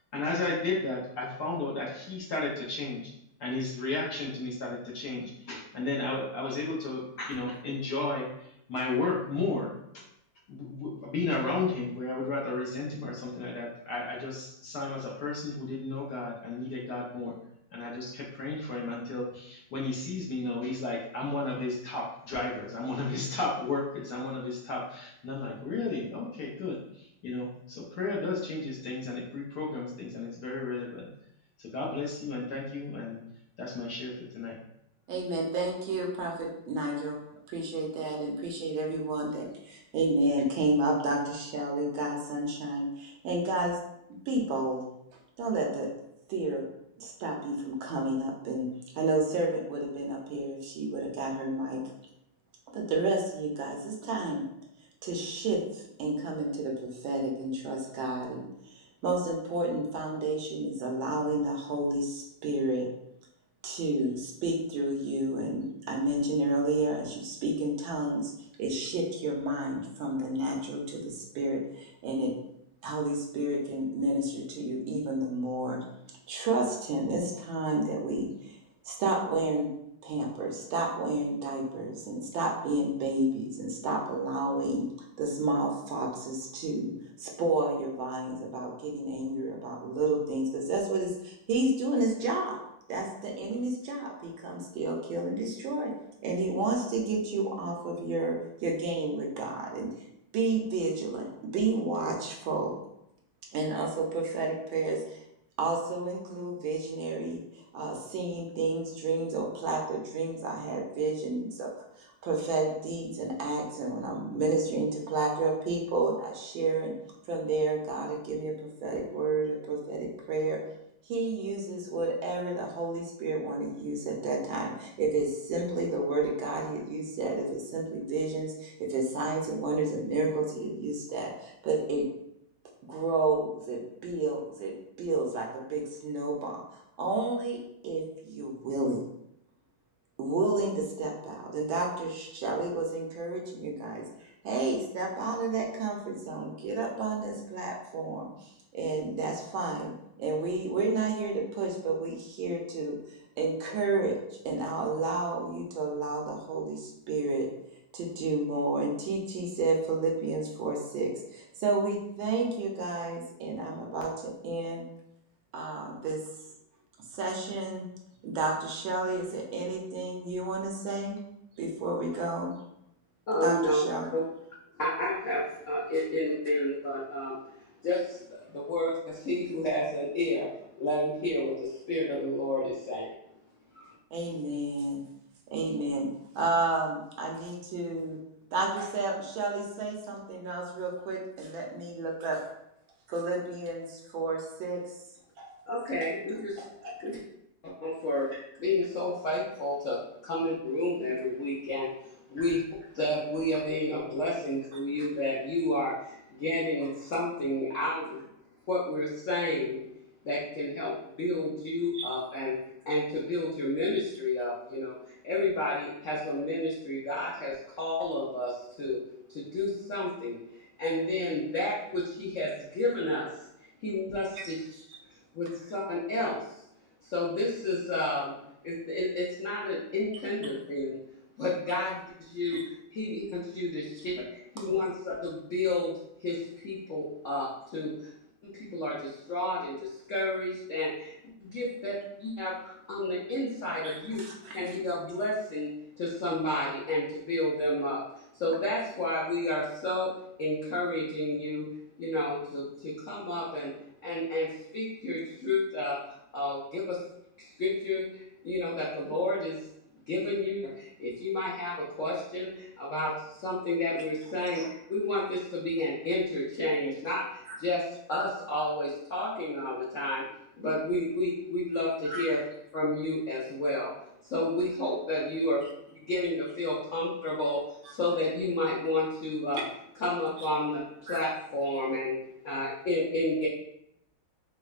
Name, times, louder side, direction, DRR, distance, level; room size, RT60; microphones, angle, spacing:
voice 1, 0.1-3.1 3.4-10.0 10.5-17.3 17.7-31.1 31.6-33.2 33.6-34.6, left 3 dB, 65° left, -3 dB, 1.1 m, -33 dB
voice 2, 35.1-37.2 37.5-43.8 44.1-44.8 45.4-45.9 46.3-46.7 47.0-48.7 49.0-51.8 52.7-54.4 55.0-58.4 58.7-62.9 63.6-68.3 68.6-72.3 72.8-75.8 76.3-78.6 78.8-79.7 80.0-84.9 85.2-86.9 87.2-92.6 92.9-95.9 96.2-99.9 100.3-102.8 103.5-105.2 105.6-111.7 112.0-116.9 117.3-118.5 118.8-120.6 121.0-132.0 132.9-139.0 140.2-153.0 153.4-154.2 154.4-157.5 157.9-164.8 165.5-166.2 167.1-167.8 168.2-171.2 171.6-172.5 173.4-174.1 184.1-185.0 185.5-188.2 188.5-192.4 193.1-194.8 195.4-195.6 196.6-196.9 205.0-205.1 211.9-212.1 224.3-224.5 232.4-232.6 243.8-244.8 264.5-264.7 267.5-267.6 272.0-272.2 277.8-277.9 280.4-280.5 281.1-281.2, right 2 dB, 80° right, 0 dB, 1.5 m, -31 dB
voice 3, 173.3-174.2 174.8-177.4 177.8-180.5 180.8-183.1 183.7-183.9 195.7-196.6 197.0-197.2 197.6-208.2 208.7-209.8 210.2-212.6 212.9-214.9 215.2-219.0 219.3-220.4 220.8-223.4 223.8-224.8 225.3-226.6 227.0-228.4 228.6-231.0 231.4-238.1 238.4-244.2 244.5-245.7 246.0-250.1 250.4-251.6 252.0-253.7 254.0-256.0 256.3-257.0 257.4-259.6 260.1-270.2 270.6-272.4 272.7-273.9 274.2-275.6 275.9-279.6 280.0-282.2 282.4-283.5, left 1 dB, 85° left, -5 dB, 0.6 m, -31 dB
4.8 x 2.1 x 2.4 m, 0.77 s
omnidirectional pair, 2.2 m